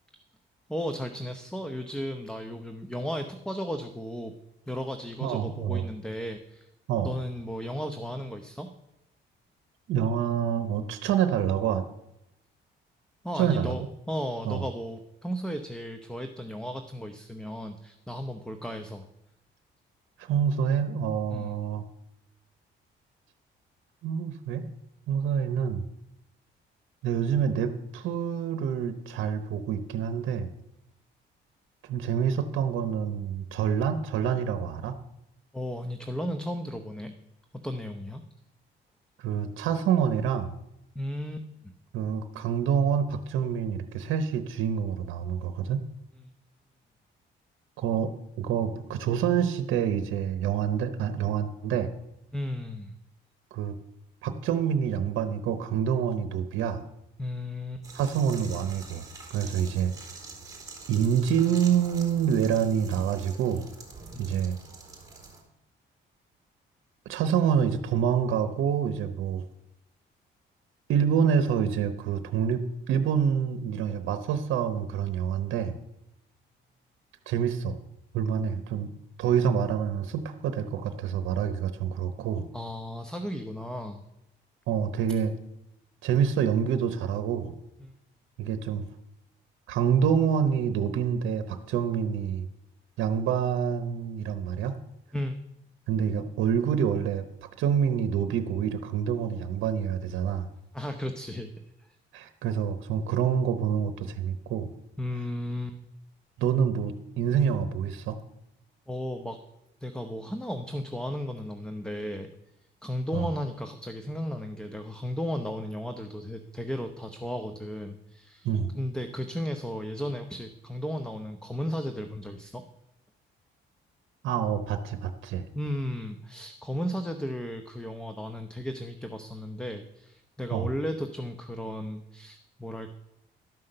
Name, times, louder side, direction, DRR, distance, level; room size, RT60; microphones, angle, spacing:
voice 1, 0.7-4.3 4.7-6.7 7.0-8.7 13.2-19.1 21.3-21.5 35.5-37.1 37.6-38.2 40.9-41.5 46.1-46.2 52.3-52.9 57.2-57.8 59.6-59.8 64.1-64.3 82.5-84.0 87.8-87.9 95.1-95.4 100.7-101.5 101.8-101.9 105.0-105.8 108.9-109.4 109.8-112.3 112.8-118.5 118.7-122.6 125.5-133.0, equal, 5° left, 7 dB, 0.8 m, -35 dB
voice 2, 5.2-5.9 6.9-7.2 9.9-11.8 13.4-13.7 14.5-14.6 20.2-21.8 24.0-24.7 25.1-25.8 27.0-30.5 31.8-34.9 39.2-40.5 41.9-45.8 47.8-48.1 48.4-51.9 53.5-53.7 54.2-56.8 57.9-59.0 59.3-59.9 60.9-63.7 64.2-64.6 67.1-69.4 70.9-75.8 77.3-77.8 78.1-78.9 79.2-82.5 84.7-85.3 86.0-87.5 88.4-88.8 89.7-92.5 93.0-94.8 95.9-97.3 97.6-100.5 102.1-104.7 106.4-108.2 113.1-113.3 118.4-118.7 124.2-125.4 130.5-130.7, right 8 dB, 85° right, 9 dB, 0.8 m, -27 dB
sound 1, 57.8-65.4, right 3 dB, 20° right, 4.0 m, -46 dB
12.0 x 5.7 x 6.6 m, 0.85 s
cardioid pair, 90°, 20 cm